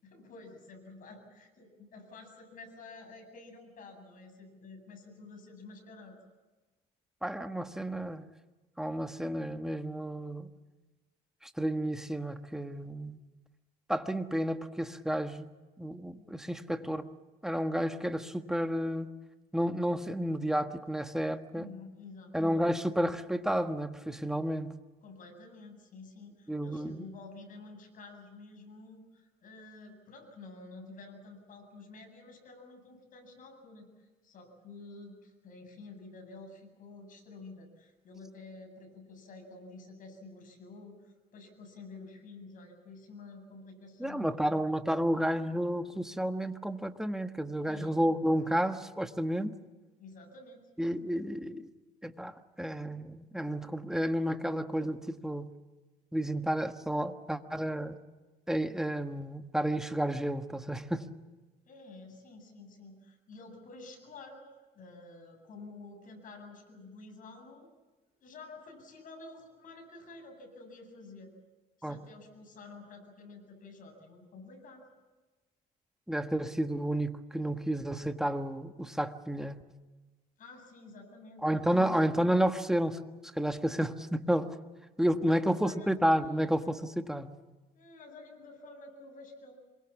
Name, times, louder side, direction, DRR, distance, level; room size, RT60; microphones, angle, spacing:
voice 1, 0.0-6.2 21.5-22.4 25.0-44.3 47.6-48.0 50.0-50.6 61.7-64.5 64.7-67.7 68.2-71.3 71.8-74.9 80.4-81.9 85.3-86.5 87.7-89.5, left 3 dB, 50° left, 4 dB, 8.0 m, -50 dB
voice 2, 7.2-8.3 8.8-10.5 11.4-13.2 13.9-15.5 15.8-17.1 17.4-19.1 19.5-21.7 22.3-24.8 26.5-27.0 44.0-49.5 50.8-51.7 52.0-55.4 56.1-58.0 58.5-61.1 71.8-72.0 76.1-79.6 81.4-83.0 83.3-84.6 85.0-87.3, equal, 5° right, 7 dB, 1.4 m, -31 dB
26.5 x 23.0 x 7.3 m, 1.2 s
cardioid pair, 110°, 17 cm